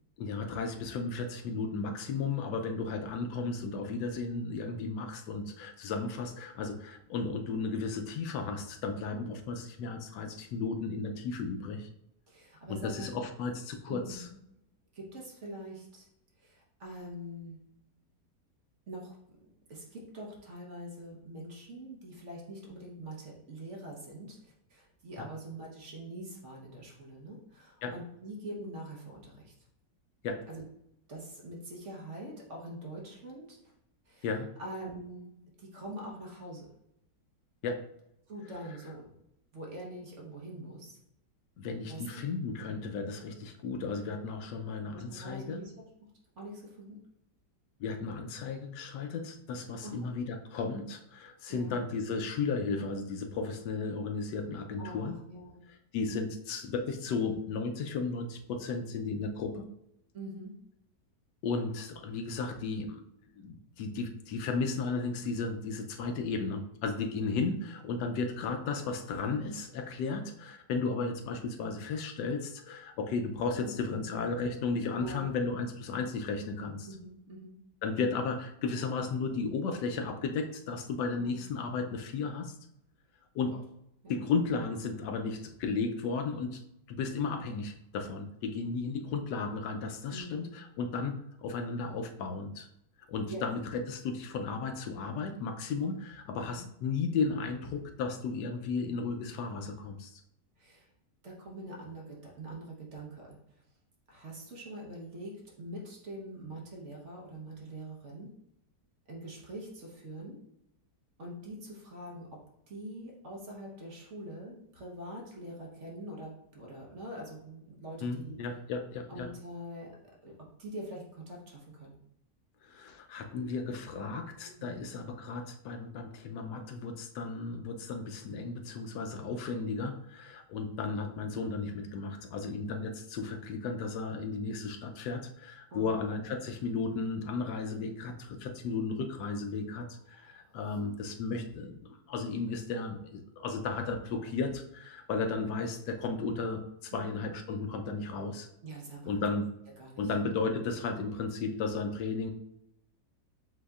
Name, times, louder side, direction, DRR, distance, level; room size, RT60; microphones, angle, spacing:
voice 1, 0.2-11.9 12.7-14.3 25.2-25.3 27.8-27.9 30.2-30.4 34.2-34.5 37.6-37.8 41.6-45.6 47.8-55.2 55.9-59.7 61.4-63.0 63.3-76.9 77.8-82.5 83.3-83.5 84.1-86.6 86.9-92.7 93.1-100.2 118.0-119.3 122.6-148.5 149.1-149.5 150.0-152.3, left 4 dB, 80° left, 6 dB, 1.2 m, -34 dB
voice 2, 12.3-13.1 13.9-14.4 14.9-16.1 16.4-17.7 18.9-19.2 19.7-29.5 30.5-30.6 31.1-33.7 34.0-34.3 34.6-36.7 38.3-39.0 39.5-41.0 41.9-42.3 44.9-45.7 46.4-47.0 49.8-50.1 51.5-51.8 54.8-55.6 60.1-60.5 73.6-74.0 74.3-74.5 74.9-75.3 76.9-77.5 81.2-81.3 83.5-83.6 84.0-84.2 90.1-90.5 93.3-93.4 96.4-96.7 100.6-100.9 101.2-103.4 104.1-108.3 109.1-110.4 111.2-112.4 112.7-118.4 119.1-119.9 120.2-122.0 124.6-124.8 135.7-136.0 140.1-140.5 146.9-147.2 148.6-149.2 149.8-150.1, right 1 dB, 50° right, -3 dB, 1.1 m, -44 dB
7.7 x 2.8 x 2.3 m, 0.81 s
omnidirectional pair, 1.8 m